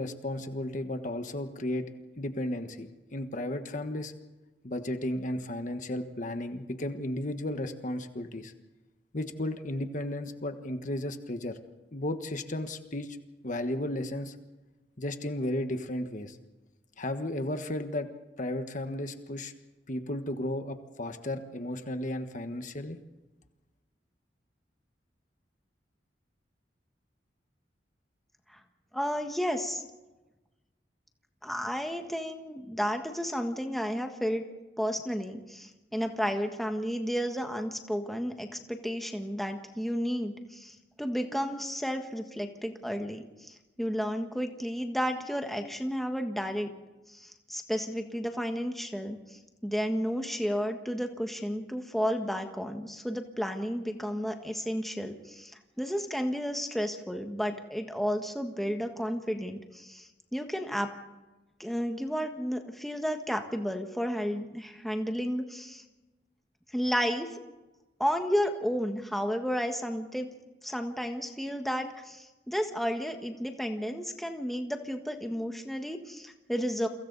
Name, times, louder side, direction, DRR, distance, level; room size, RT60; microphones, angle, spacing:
voice 1, 0.0-1.8 2.2-4.1 4.6-8.5 9.1-11.6 11.9-13.2 13.4-14.3 15.0-16.4 17.0-18.1 18.4-19.5 19.9-23.0, left 1 dB, 45° left, 7 dB, 1.4 m, -34 dB
voice 2, 28.9-29.8 31.4-34.4 34.8-46.7 47.1-49.2 49.6-55.5 55.8-60.9 61.6-65.8 66.7-67.3 68.0-70.3 70.6-76.9, equal, ahead, 4 dB, 1.5 m, -32 dB
29.5 x 23.5 x 4.1 m, 1.1 s
head